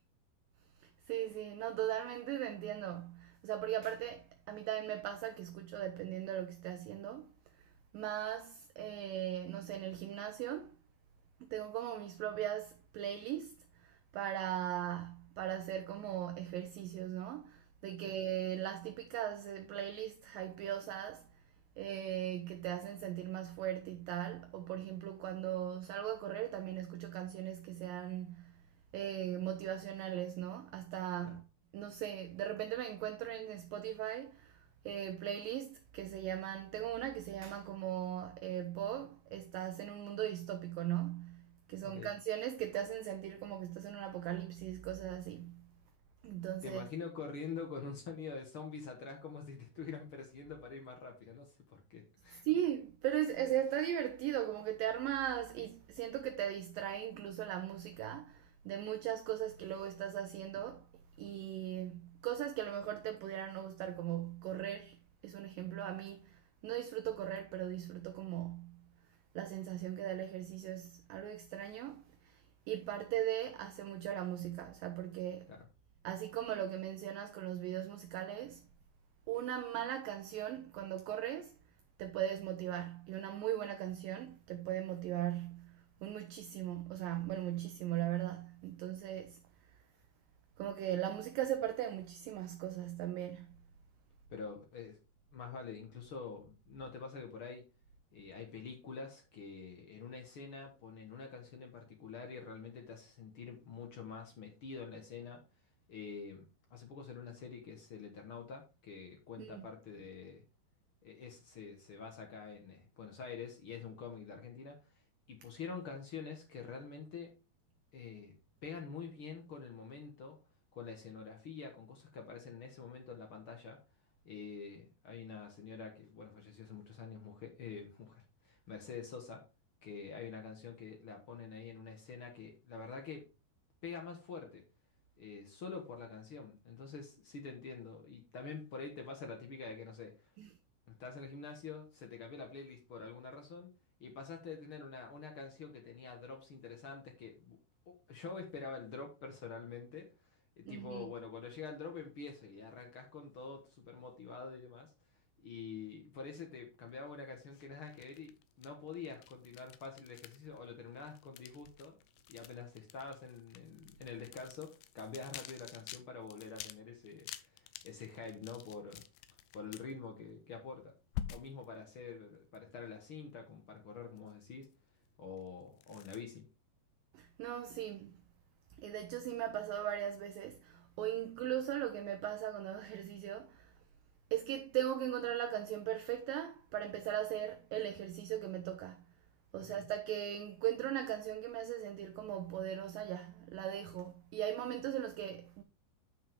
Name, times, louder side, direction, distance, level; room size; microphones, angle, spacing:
voice 1, 0.8-7.3 7.6-7.7 7.9-10.7 11.4-13.5 13.8-21.3 21.8-28.6 28.9-31.4 31.7-45.7 46.2-46.9 52.3-60.9 61.2-68.9 69.4-75.5 76.0-78.6 79.3-81.5 82.0-89.4 90.6-93.6 109.4-109.7 140.4-140.5 150.7-151.1 177.1-178.2 178.8-183.7 184.3-189.1 189.5-195.6, right 12 dB, 75° right, 2.1 m, -39 dB
voice 2, 46.6-52.5 94.3-95.0 95.3-97.7 98.1-105.4 105.9-110.4 111.0-114.8 115.3-117.3 117.9-118.4 118.6-120.4 120.7-123.8 124.2-129.4 129.8-133.3 133.8-134.6 135.2-140.3 140.9-143.7 144.0-147.6 147.8-154.9 155.4-162.0 162.3-169.0 169.5-170.9 171.3-174.7 175.2-176.4 189.6-189.9, left 5 dB, 65° left, 1.3 m, -47 dB
sound 1, 157.4-160.6 160.9-166.0 166.3-166.7 167.0-169.9 171.1-171.7 172.5-172.6 174.2-174.3 174.6-174.7 175.4-175.5 175.8-176.2, left 11 dB, 85° left, 2.7 m, -48 dB
10.5 x 6.0 x 3.7 m
omnidirectional pair, 4.7 m